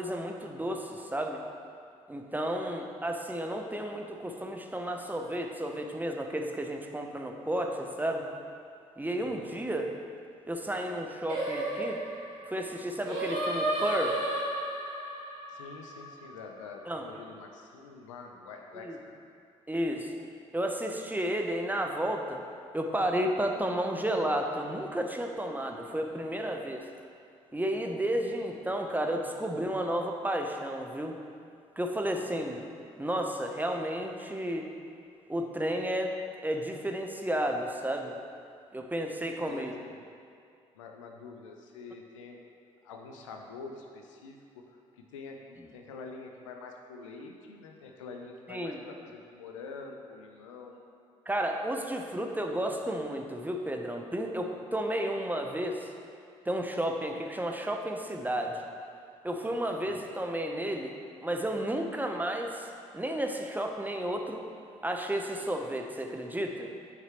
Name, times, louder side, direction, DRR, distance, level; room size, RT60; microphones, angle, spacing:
voice 1, 0.0-1.4 2.1-8.3 9.0-9.9 10.5-12.0 12.5-14.2 16.9-17.1 18.8-19.0 19.7-20.1 20.5-22.4 22.7-26.9 27.5-31.2 31.8-32.6 33.0-34.7 35.3-36.1 36.4-38.2 38.7-39.7 48.5-48.8 51.3-55.9 56.4-58.7 59.2-60.9 61.2-62.7 62.9-64.4 64.8-66.7, right 1 dB, 10° right, 2 dB, 0.8 m, -32 dB
voice 2, 9.2-9.6 15.5-19.2 32.4-32.6 39.3-40.0 40.8-42.5 42.8-50.8 59.8-60.1, left 4 dB, 90° left, 2 dB, 0.6 m, -46 dB
Singing, 11.3-16.6, right 1 dB, 80° right, 1.6 m, -33 dB
8.9 x 5.9 x 3.1 m, 2.4 s
hypercardioid pair, 45°, 16 cm